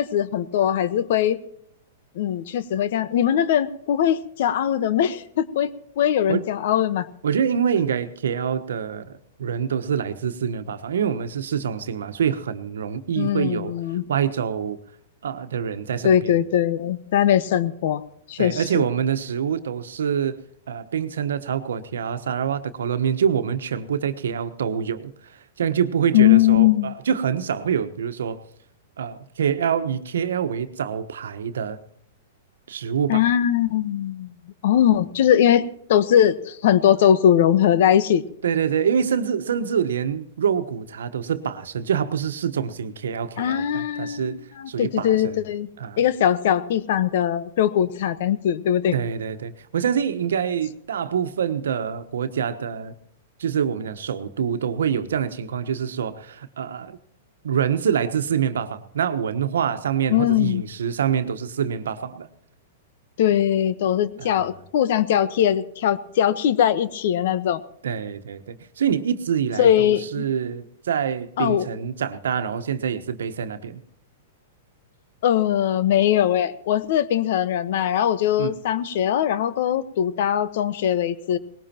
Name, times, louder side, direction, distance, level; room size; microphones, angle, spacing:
voice 1, 0.0-1.4 2.1-5.7 6.0-7.1 13.2-14.0 16.0-18.0 18.3-18.8 26.1-26.9 33.1-34.3 34.6-38.2 43.4-45.7 46.0-48.9 60.1-60.6 63.2-67.6 69.6-70.3 71.4-71.7 75.2-81.4, left 10 dB, 65° left, 1.1 m, -20 dB
voice 2, 7.2-13.7 14.1-14.8 15.2-16.3 18.4-20.4 20.7-28.4 29.0-31.8 32.7-33.3 38.4-44.4 44.7-45.4 45.8-46.0 48.9-52.9 53.4-57.0 57.4-62.3 64.2-64.3 67.8-73.8 78.4-78.5, right 8 dB, 80° right, 1.2 m, -26 dB
20.0 x 17.5 x 3.0 m
hypercardioid pair, 120°, 0 cm